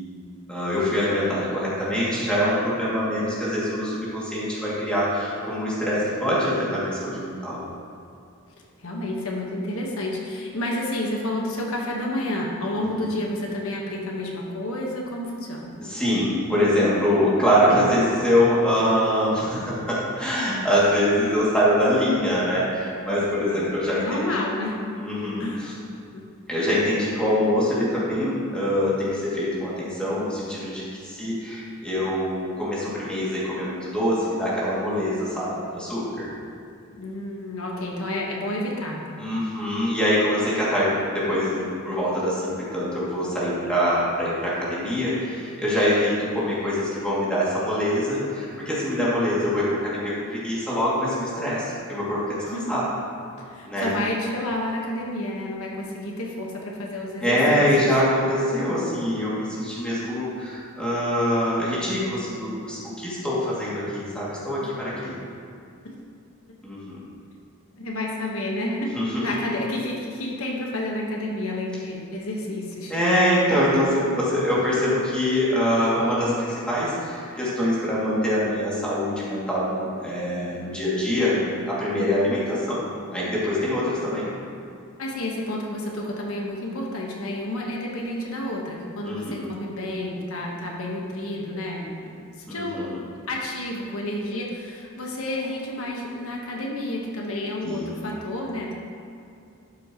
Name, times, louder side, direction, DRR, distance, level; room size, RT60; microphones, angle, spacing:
voice 1, 0.5-7.6 13.0-13.1 15.8-24.3 25.0-25.7 26.5-36.3 39.2-52.8 53.7-53.9 57.2-65.1 66.6-67.0 68.9-69.2 72.9-81.3 81.7-82.8 83.1-84.2 89.0-89.5 92.5-93.0 97.6-97.9, equal, 5° left, -9 dB, 2.5 m, -24 dB
voice 2, 8.8-15.7 23.5-23.7 24.0-24.8 25.4-25.7 26.1-26.2 37.0-39.1 52.4-52.8 53.4-58.0 64.6-64.7 65.0-65.1 65.8-66.0 67.7-68.9 69.2-72.9 81.3-81.6 85.0-93.0 93.3-98.8, left 1 dB, 80° left, -1 dB, 1.4 m, -30 dB
12.0 x 8.6 x 3.1 m, 2.5 s
head